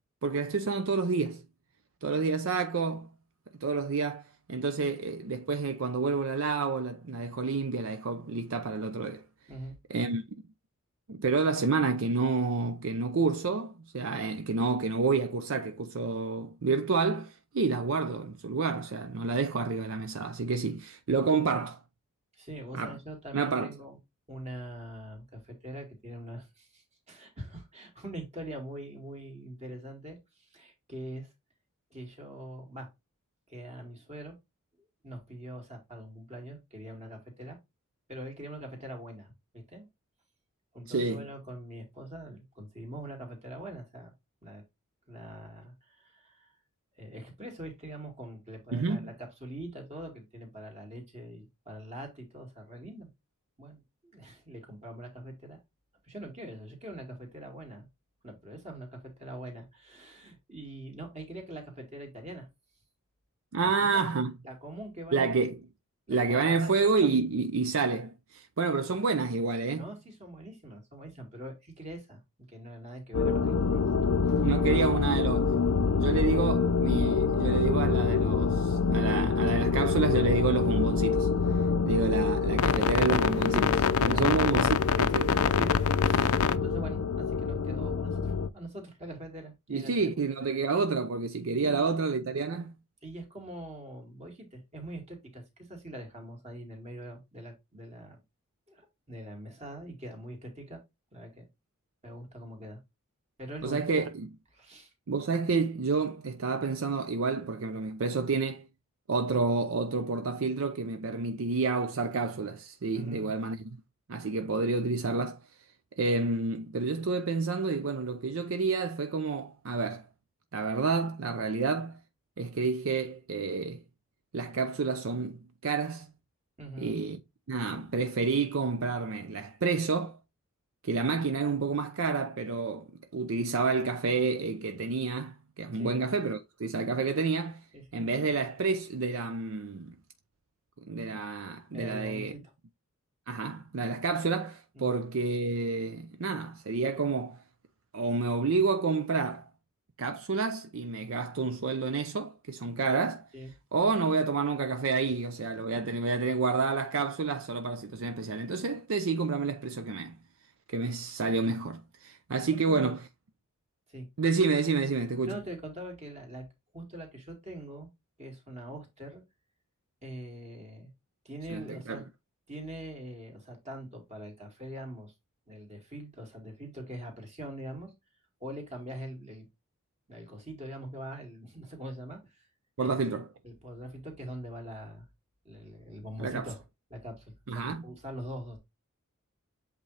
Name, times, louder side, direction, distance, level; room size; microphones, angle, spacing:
voice 1, 0.2-1.4 2.0-3.1 3.6-4.2 4.5-9.2 9.9-10.2 11.1-21.8 22.7-23.0 23.3-23.7 40.9-41.3 48.7-49.1 63.5-64.3 65.1-65.6 66.1-69.9 74.4-75.5 75.9-81.3 81.8-84.7 85.0-85.4 89.7-92.7 103.6-104.3 105.1-108.7 109.1-113.7 114.1-115.4 116.0-120.1 120.5-122.0 122.4-123.8 124.3-126.1 126.8-127.2 127.5-130.2 130.8-132.9 133.1-137.6 137.9-139.9 140.9-142.3 143.3-147.4 147.9-149.5 150.0-153.3 153.7-160.2 160.7-163.0 164.2-165.3 171.5-172.0 182.8-183.3 186.2-186.5 187.5-187.8, right 4 dB, 65° right, 0.6 m, -29 dB
voice 2, 22.3-24.0 24.3-31.3 31.9-32.9 33.5-34.4 34.8-37.6 38.1-39.9 40.7-44.1 44.4-44.6 45.1-46.5 47.0-53.1 53.6-55.6 56.0-57.9 58.2-62.5 63.6-64.0 64.4-65.5 66.1-66.7 69.7-74.0 74.2-74.8 84.0-84.6 85.5-85.7 86.0-90.1 91.6-92.0 93.0-98.2 98.7-100.8 101.1-101.5 102.0-102.8 103.4-104.0 104.5-104.9 112.9-113.3 126.6-127.0 135.7-136.0 137.7-138.0 141.1-141.2 141.7-142.4 144.7-145.0 153.3-153.5 162.5-162.9 163.9-164.1 165.2-166.4 166.7-167.9 168.2-169.2 170.0-170.9 171.2-172.0 172.5-175.1 175.5-177.9 178.4-179.5 180.1-182.5 182.8-183.0 183.4-185.1 185.4-186.6 186.9-188.6, right 1 dB, 30° right, 2.3 m, -43 dB
sound 1, 73.1-88.5, left 5 dB, 80° left, 0.5 m, -26 dB
8.0 x 3.8 x 3.2 m
head